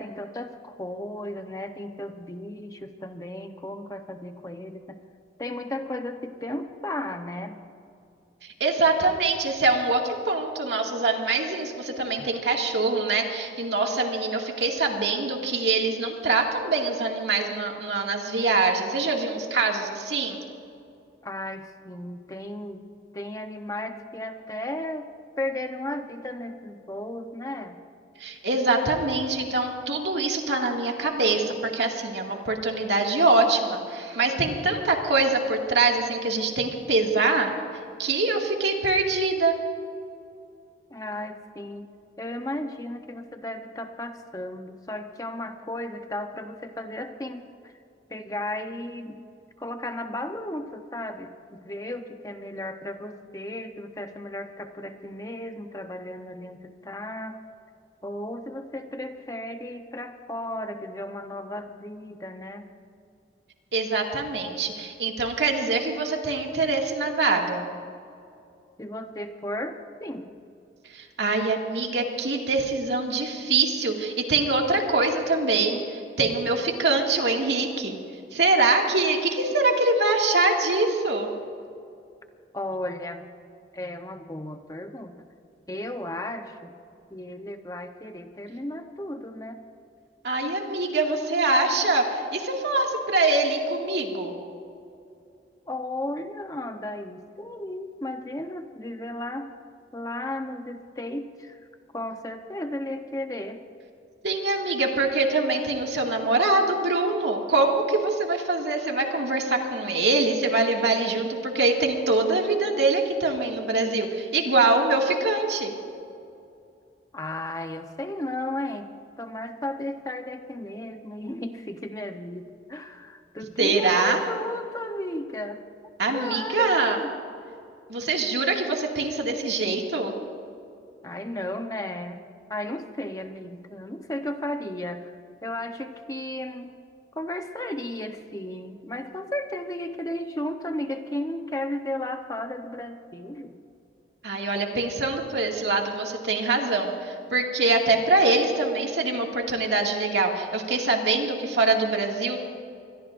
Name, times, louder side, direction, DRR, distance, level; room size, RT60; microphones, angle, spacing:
voice 1, 0.0-5.0 5.4-7.6 12.2-12.3 21.2-22.8 23.1-25.1 25.4-27.8 40.9-41.9 42.2-47.7 48.1-49.2 49.6-57.4 58.0-62.7 68.8-70.3 82.5-83.3 83.7-85.1 85.7-86.7 87.1-89.6 95.7-99.5 99.9-101.7 101.9-103.6 117.1-118.9 119.2-125.6 126.1-127.1 131.0-132.2 132.5-135.1 135.4-136.7 137.1-143.6, left 1 dB, 20° left, 6 dB, 0.8 m, -34 dB
voice 2, 8.4-20.4 28.2-37.5 38.0-39.6 63.7-67.6 70.9-78.0 78.3-81.3 90.2-94.3 104.2-115.7 123.6-124.2 126.0-127.0 127.9-130.1 144.2-152.4, right 3 dB, 80° right, 1 dB, 2.1 m, -24 dB
25.0 x 21.5 x 2.6 m, 2.5 s
head